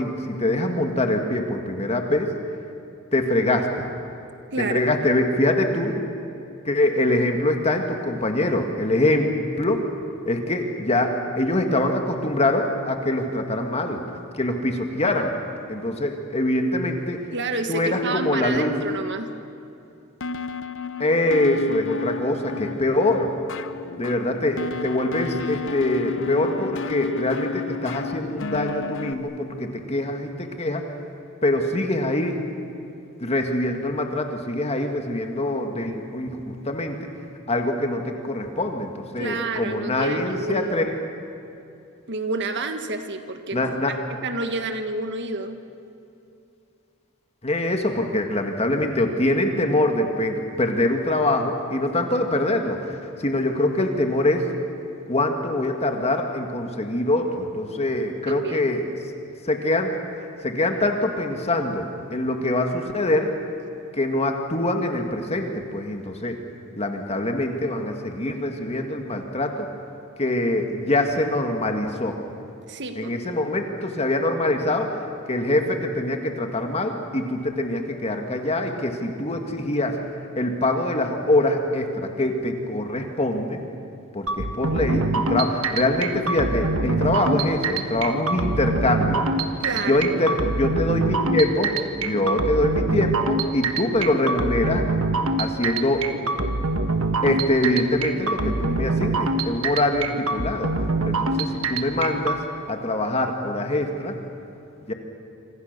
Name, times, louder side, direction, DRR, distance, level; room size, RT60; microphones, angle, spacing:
voice 1, 0.0-2.3 3.1-3.9 4.6-6.0 6.7-9.8 10.3-14.0 14.4-15.3 15.7-17.2 17.7-18.7 21.0-23.3 24.0-30.8 31.4-32.4 33.2-37.0 37.5-40.9 43.5-43.9 47.4-54.5 55.1-58.9 59.5-59.9 60.4-63.3 63.9-66.4 66.8-69.7 70.2-72.2 73.0-75.0 75.3-80.0 80.4-83.6 84.1-89.2 89.9-94.8 95.4-96.1 97.2-100.7 101.0-102.4 102.7-104.1 104.9-105.0, left 1 dB, 30° left, 4 dB, 1.9 m, -24 dB
voice 2, 4.5-4.8 17.3-19.3 39.2-40.9 42.1-45.6 58.3-58.7 72.7-73.2 89.6-90.1, right 3 dB, 55° right, 7 dB, 1.7 m, -29 dB
sound 1, 20.2-29.1, left 5 dB, 60° left, 1.0 m, -32 dB
sound 2, 84.3-102.4, right 2 dB, 75° right, 1.6 m, -24 dB
27.0 x 25.5 x 6.8 m, 2.7 s
head